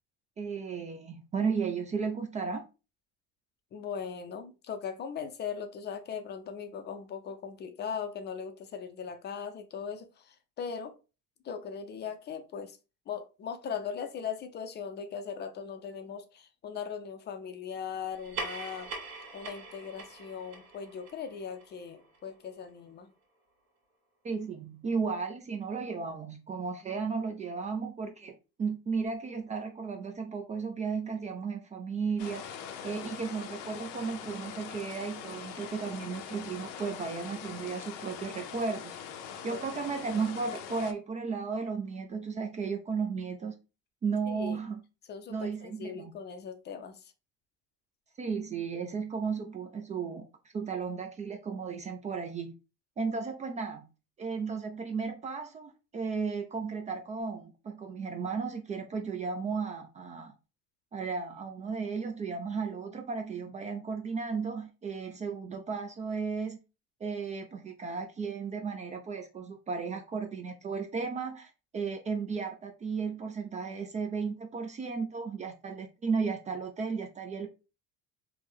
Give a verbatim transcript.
Eh, bueno, ¿y a ellos sí les gustará? Bueno, toca convencerlo. Tú sabes que de pronto mi papá es un poco complicado, que no le gusta salir de la casa y todo eso, pero yo creería que pues mo- mostrándole así la situación de que hace rato no tenemos una reunión familiar, una, una integración, pues yo creería que pues que se anima. Sí, sí. Igual si no lo llevamos, como sea, no lo llevamos porque mm, mira que yo estaba recordando hace poco esos viajes que hacíamos en familia eh, y que son recuerdos con los que uno se queda y qué bonito que también nuestros hijos pues vayan haciendo ya sus propios recuerdos. Yo creo que meternos por, por ahí por el lado de los nietos, tú sabes que ellos con los nietos no, Sí, son no súper dicen que sensibles no. con esos temas. Sí, sí, ese es como su, pu- su, su talón de Aquiles, como dicen por allí. Entonces, pues nada, eh, entonces primer paso, eh, concretar con, pues, con mis hermanos, si quieres, pues yo llamo a, a, a, la- a uno de ellos, tú llamas al otro para que ellos vayan coordinando. Eh, el segundo paso es, eh, pues que cada quien de manera, pues con sus parejas coordine todo el tema, eh, enviarte a ti el porcentaje de ese veinte por ciento, ya está el destino, ya está el hotel, ya estaría el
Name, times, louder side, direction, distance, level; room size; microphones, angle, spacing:
voice 1, 0.4-2.7 24.2-32.6 32.8-39.0 39.4-43.5 44.0-44.8 45.3-46.1 48.2-50.3 50.5-52.5 53.0-53.9 54.2-60.3 60.9-66.6 67.0-77.5, right 5 dB, 25° right, 0.4 m, -34 dB
voice 2, 3.7-10.9 11.4-12.8 13.1-18.9 19.3-23.1 39.5-39.8 44.3-44.6 45.1-47.0, left 7 dB, 35° left, 0.5 m, -39 dB
sound 1, 18.1-23.0, right 3 dB, 55° right, 1.3 m, -43 dB
sound 2, 32.2-40.9, left 8 dB, 80° left, 0.6 m, -43 dB
3.3 x 2.1 x 3.3 m
supercardioid pair, 115°, 31 cm